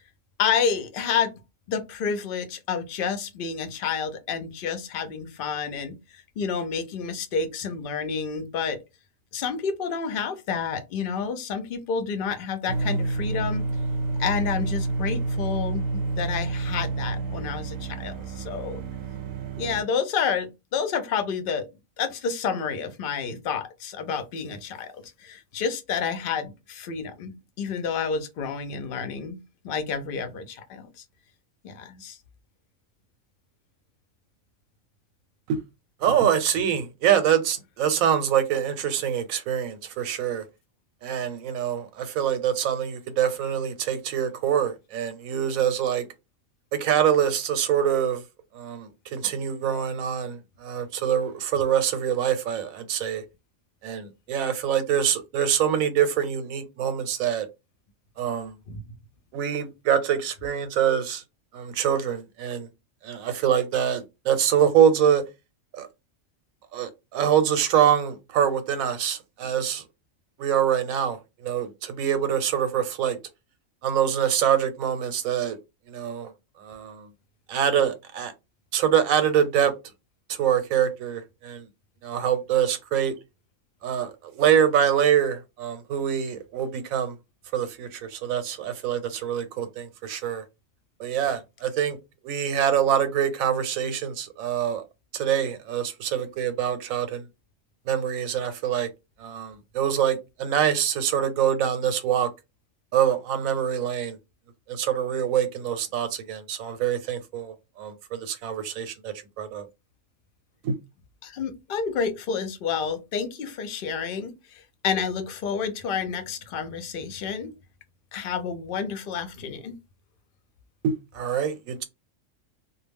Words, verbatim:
I had the privilege of just being a child and just having fun and, you know, making mistakes and learning. But some people don't have that, you know, some people do not have that kind of freedom. And I'm just grateful that I had that when I was a child. So, yeah, those are those are probably the that's the summary of my thoughts about being a child. Just that I had freedom, even though I was growing and learning like every other child. Yes. Oh, I see. Yeah, that's that sounds like an interesting experience for sure. And you know, I feel like that's something you could definitely take to your core and use as like a catalyst to sort of um, continue growing on uh, to the for the rest of your life. I, I'd say, and yeah, I feel like there's there's so many different unique moments that um, we got to experience as um, children, and, and I feel like that that still holds a uh, uh, holds a strong part within us as we are right now. You know, to be able to sort of reflect on those nostalgic moments that you know um, add a, a sort of added a depth to our character, and you know helped us create uh, layer by layer um, who we will become for the future. So that's I feel like that's a really cool thing for sure. But yeah, I think we had a lot of great conversations uh, today, uh, specifically about childhood memories, and I feel like um, it was like a nice to sort of go down this walk uh, on memory lane and sort of reawaken those thoughts again. So I'm very thankful um, for this conversation that you brought up. I'm, I'm grateful as well. Thank you for sharing. And I look forward to our next conversation. Have a wonderful afternoon. All right, you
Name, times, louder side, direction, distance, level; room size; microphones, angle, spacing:
voice 1, 0.4-1.3 1.7-6.0 6.4-8.8 9.3-13.7 14.2-18.8 19.6-21.7 22.0-29.4 29.6-30.9 31.6-32.2 58.7-58.8 111.2-117.5 118.1-119.7, left 6 dB, 65° left, 0.5 m, -29 dB
sound 1, 12.7-19.8, right 3 dB, 65° right, 0.7 m, -29 dB
voice 2, 36.0-40.4 41.0-46.0 46.7-48.2 48.5-53.2 53.8-57.5 58.2-58.5 59.3-61.2 61.5-62.7 63.0-65.2 65.8-65.9 66.7-69.8 70.4-73.2 73.8-75.6 75.9-76.3 76.6-77.1 77.5-78.3 78.7-79.7 80.3-81.6 82.0-83.1 83.8-87.2 87.5-90.4 91.0-92.0 92.2-94.8 95.1-97.2 97.9-98.9 99.2-102.3 102.9-104.2 104.7-109.7 110.6-110.7 120.8-121.8, right 9 dB, 90° right, 1.0 m, -25 dB
2.3 x 2.0 x 3.3 m
omnidirectional pair, 1.4 m